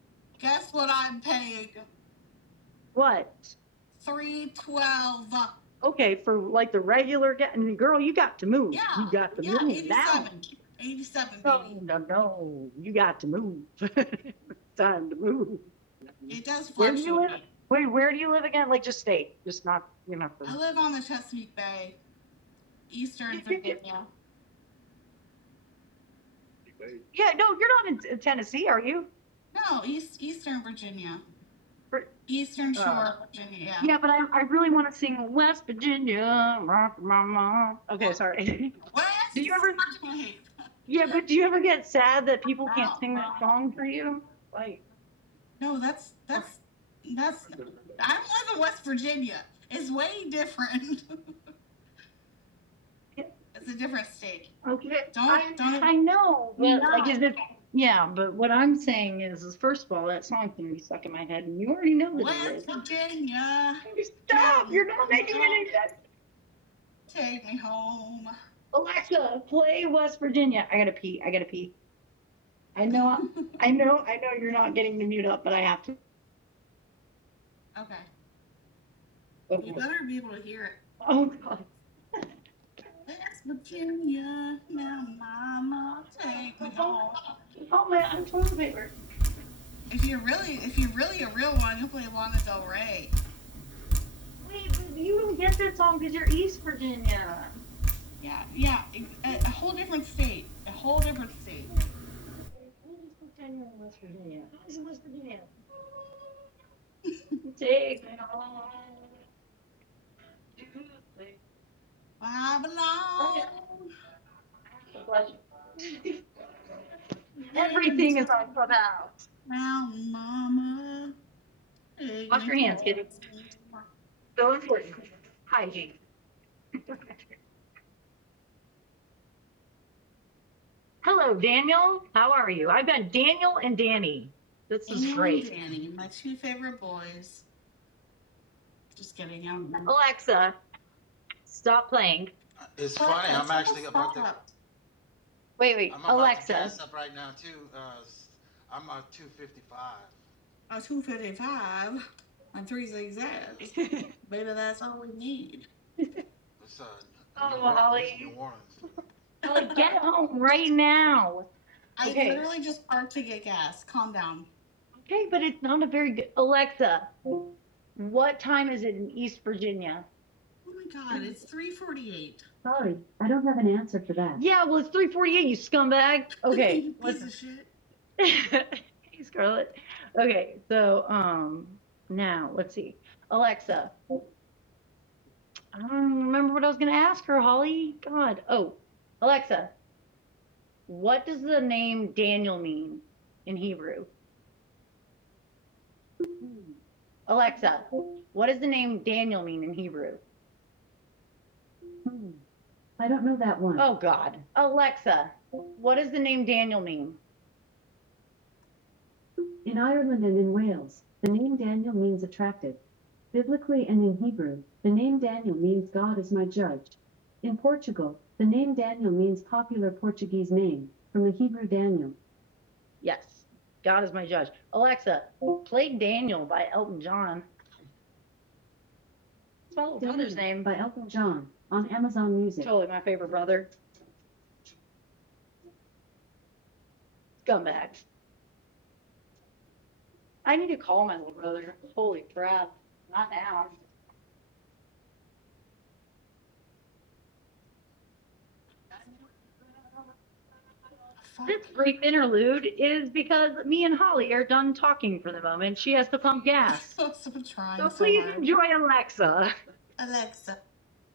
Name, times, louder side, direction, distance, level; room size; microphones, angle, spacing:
voice 1, 0.4-1.9 4.0-5.5 8.7-9.1 9.4-10.4 10.8-11.7 16.3-17.4 20.4-21.9 22.9-24.1 29.5-31.2 32.3-33.9 38.0-38.2 38.9-39.4 39.8-40.7 41.1-41.2 42.7-43.4 44.2-44.3 45.6-46.4 47.0-49.4 49.7-51.2 53.5-54.4 55.1-55.9 56.6-57.5 62.1-63.9 64.3-65.6 67.1-68.5 72.9-73.4 77.7-78.0 79.6-80.7 83.1-87.4 89.9-93.2 98.2-101.7 107.0-107.4 112.2-114.1 116.9-118.4 119.5-121.1 122.0-123.0 123.3-123.8 134.9-137.4 139.0-139.9 143.0-144.3 150.7-152.1 152.5-153.7 154.3-155.7 159.4-160.0 162.0-164.4 170.6-172.5 176.6-177.6 183.7-183.8 251.2-251.5 256.7-258.4 260.0-260.5, left 3 dB, 80° left, 1.8 m, -31 dB
voice 2, 3.0-3.5 5.8-10.2 11.4-14.0 14.8-15.6 16.0-16.4 16.8-17.4 17.7-19.8 20.1-20.5 23.3-23.8 26.8-29.1 31.9-32.0 32.8-33.0 33.8-38.7 39.4-39.8 40.9-44.2 44.5-44.8 53.2-53.3 54.6-55.5 55.8-57.3 57.7-62.6 64.0-65.9 68.7-71.7 72.8-73.2 73.6-76.0 79.5-79.8 81.0-81.6 82.1-82.3 82.9-83.0 86.2-87.0 87.6-88.9 94.4-97.5 101.7-101.9 102.6-105.4 105.7-106.5 107.6-109.1 110.7-110.9 111.2-111.3 113.2-113.4 114.9-117.2 117.5-119.1 122.3-123.0 124.4-125.1 125.5-125.9 126.9-127.0 131.0-134.3 134.7-135.4 139.9-140.5 141.6-142.3 145.6-146.7 153.7-154.1 156.0-156.2 157.4-158.3 159.5-161.5 162.0-162.4 165.1-167.6 168.0-170.0 171.1-171.3 172.6-176.8 177.0-177.1 178.2-178.8 179.2-181.8 182.1-182.9 183.3-184.2 185.7-188.7 189.2-189.7 190.9-193.0 193.5-194.0 196.2-196.8 197.3-200.2 201.8-202.4 203.0-207.2 209.4-210.9 211.2-212.8 213.3-216.8 217.4-220.9 221.1-222.1 223.0-223.2 223.8-227.4 229.7-233.7 237.5-237.9 240.4-242.7 243.1-243.7 249.9-250.0 251.0-251.1 251.5-256.8 257.8-259.6, right 4 dB, 50° right, 0.5 m, -26 dB
Drip, 88.0-102.5, right 1 dB, 85° right, 1.8 m, -32 dB
voice 3, 142.6-144.1 145.9-148.3 148.7-150.1 153.3-153.5 156.6-157.0 157.4-158.9, left 2 dB, 5° left, 1.8 m, -36 dB
10.0 x 8.7 x 4.1 m
head